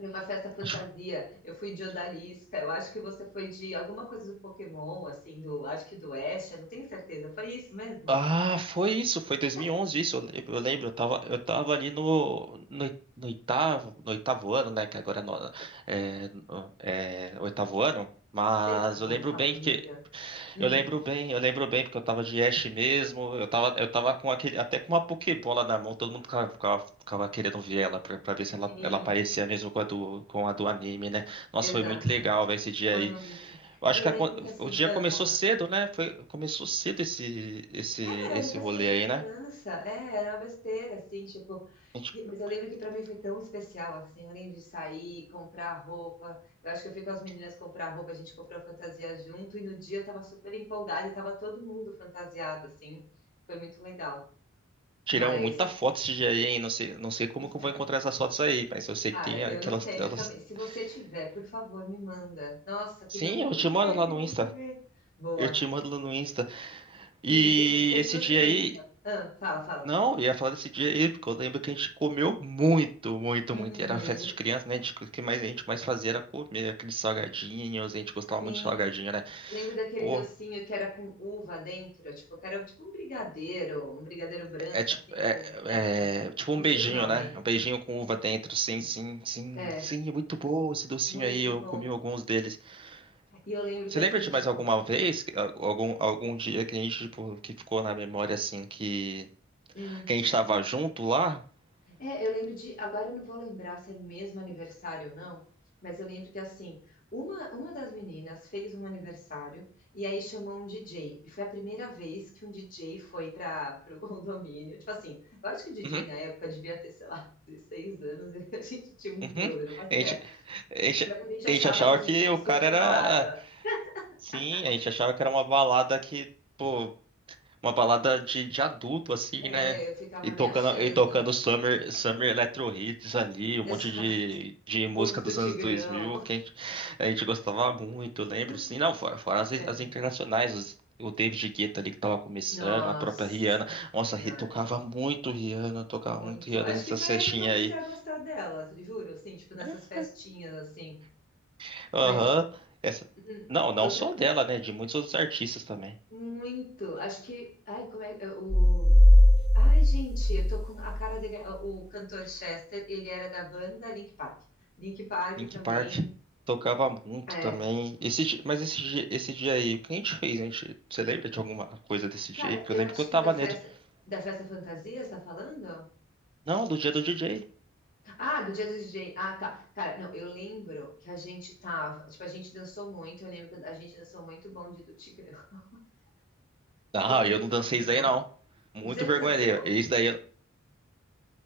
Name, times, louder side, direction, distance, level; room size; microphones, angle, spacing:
voice 1, 0.0-8.2 9.5-9.7 18.7-20.0 20.5-20.8 28.7-29.1 31.6-32.3 32.9-35.3 38.0-46.4 46.6-53.0 53.5-54.2 55.1-55.6 57.4-57.7 59.1-64.8 65.2-65.6 67.3-69.9 73.5-74.3 78.4-79.0 79.5-84.8 85.3-86.1 86.6-87.4 88.8-88.9 89.5-90.0 91.1-91.9 93.3-94.7 99.7-100.1 101.9-105.4 105.8-106.8 107.1-120.2 121.0-123.4 123.6-124.6 129.4-131.2 133.6-134.1 134.9-136.3 138.5-138.8 139.5-139.9 142.5-143.3 144.1-144.5 146.1-151.0 152.0-152.3 153.3-153.5 153.8-154.1 156.1-159.0 159.5-164.4 164.8-166.1 167.3-167.7 172.4-173.6 174.1-175.8 178.0-185.8 187.1-188.1 188.8-189.7, left 1 dB, 45° left, 2.2 m, -38 dB
voice 2, 8.1-12.9 13.2-18.1 18.3-19.8 20.1-34.3 34.6-39.2 42.0-42.1 55.1-60.3 63.1-64.5 65.4-68.7 69.8-79.7 80.0-80.2 84.7-93.0 93.9-99.3 99.8-101.4 115.8-116.0 119.2-119.5 119.9-120.2 120.5-121.1 121.5-123.2 124.2-126.3 126.6-126.9 127.6-129.8 130.4-140.7 141.0-147.7 149.6-150.0 151.6-152.4 152.8-153.0 153.5-155.9 165.4-166.0 166.5-173.5 176.5-177.4 186.9-188.2 188.7-190.2, right 3 dB, 25° right, 0.5 m, -29 dB
sound 1, 158.5-161.3, left 1 dB, ahead, 0.8 m, -19 dB
7.6 x 2.9 x 4.7 m
head